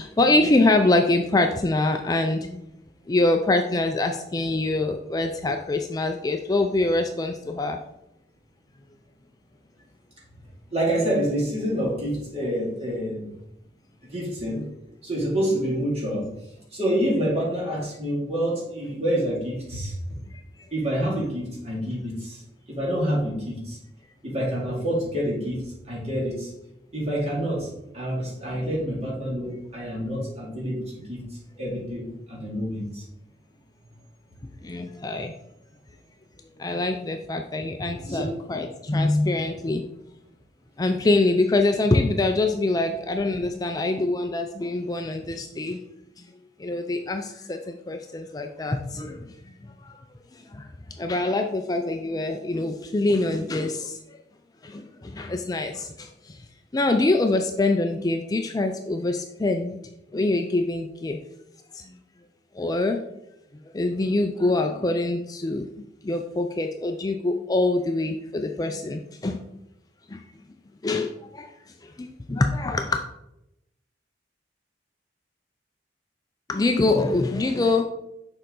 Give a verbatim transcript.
But if you have like a partner and your partner is asking you what's her Christmas gift, what will be your response to her? Like I said, it's the season of gifts, uh, uh, gifting, so it's supposed to be mutual. So if my partner asks me what, i- where is a gift, if I have a gift, I give it. If I don't have a gift, if I can afford to get a gift, I get it. If I cannot, I understand, I let my partner know I am not available to gift anything at the moment. Okay. I like the fact that you answered So quite transparently and plainly because there's some people that just be like, I don't understand. Are you the one that's being born on this day? You know, they ask certain questions like that. Uh, But I like the fact that you were, you know, plain on this. It's nice. Now, do you overspend on gift? Do you try to overspend when you're giving gifts? Or do you go according to your pocket or do you go all the way for the person? Do you go do you go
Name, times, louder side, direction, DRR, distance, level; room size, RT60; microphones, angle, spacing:
voice 1, 0.0-2.6 3.1-7.8 34.6-35.3 36.6-39.8 40.8-45.8 46.6-49.3 49.8-50.0 50.3-50.7 51.0-54.0 54.6-56.4 56.7-59.7 60.1-61.2 61.7-61.8 62.5-63.0 63.7-65.7 66.0-69.4 70.1-70.2 70.8-71.5 71.8-73.0 76.5-77.8, left 2 dB, 20° left, 5 dB, 0.4 m, -24 dB
voice 2, 10.7-13.3 14.1-14.7 15.0-16.2 16.7-20.0 20.7-22.4 22.7-23.8 24.2-25.6 25.9-26.5 26.9-27.7 27.9-31.2 31.6-33.0 38.1-38.4, equal, 35° right, -4 dB, 2.5 m, -27 dB
6.8 x 4.8 x 3.9 m, 0.84 s
head